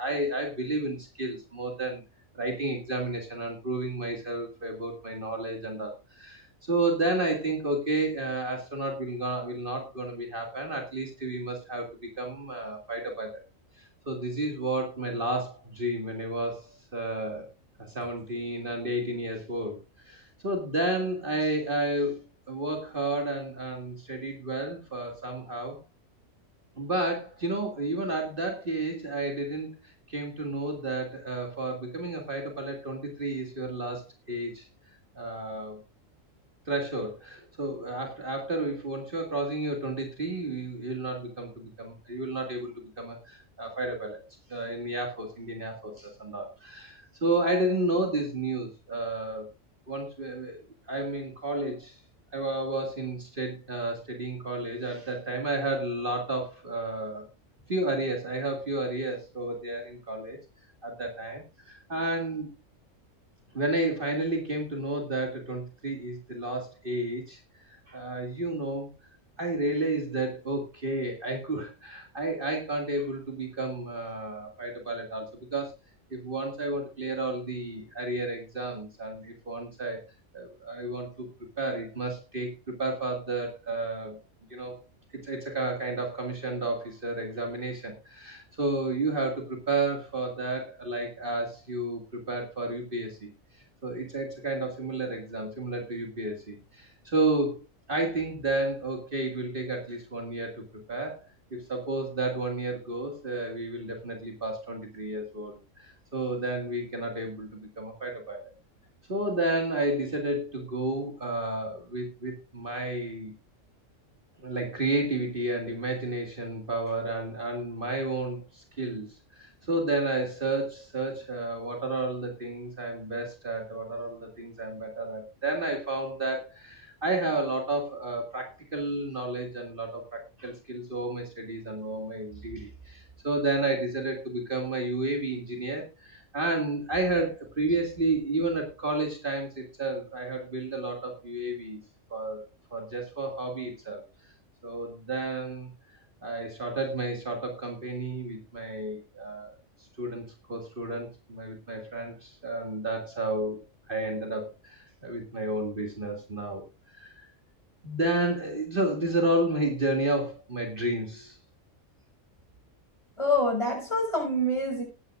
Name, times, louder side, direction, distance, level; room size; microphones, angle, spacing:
voice 1, 0.0-2.0 2.3-13.4 13.8-17.5 17.8-19.8 20.0-25.8 26.8-34.7 35.2-35.8 36.7-44.2 44.5-49.5 49.9-50.6 50.9-52.0 52.3-57.3 57.7-60.4 60.8-62.5 63.5-67.4 67.6-68.9 69.4-75.7 76.1-80.0 80.3-81.3 81.6-84.2 84.5-84.8 85.1-93.3 93.8-97.6 97.9-101.2 101.5-108.4 109.1-113.3 114.4-141.8 142.1-144.0 144.6-145.7 146.2-156.6 156.9-157.3 157.8-161.4, right 2 dB, 40° right, 2.3 m, -31 dB
voice 2, 163.2-164.8, left 1 dB, 25° left, 6.2 m, -26 dB
19.5 x 9.8 x 2.5 m
omnidirectional pair, 1.4 m